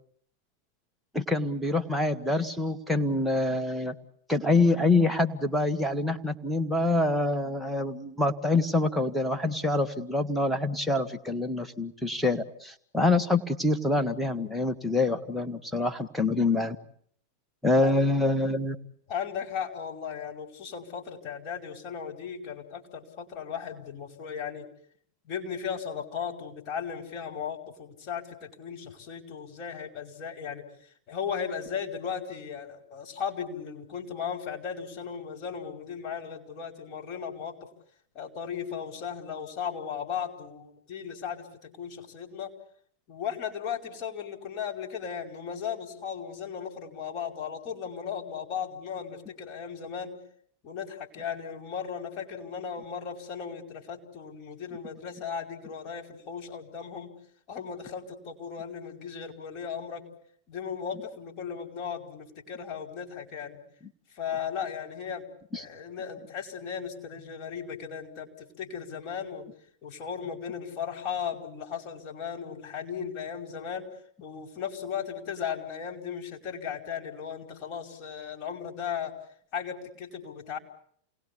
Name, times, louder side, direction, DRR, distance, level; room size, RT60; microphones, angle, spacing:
voice 1, 1.1-3.9 4.3-16.8 17.6-18.8 65.5-65.6, left 2 dB, ahead, 6 dB, 1.7 m, -26 dB
voice 2, 19.1-24.7 25.2-37.6 38.1-42.5 43.1-50.1 50.6-57.1 57.5-60.0 60.5-63.6 64.1-65.2 65.5-69.4 69.8-73.9 74.2-79.1 79.5-80.6, left 7 dB, 35° left, 1 dB, 4.9 m, -36 dB
29.0 x 20.0 x 8.5 m, 0.65 s
figure-of-eight pair, 90°, 0 cm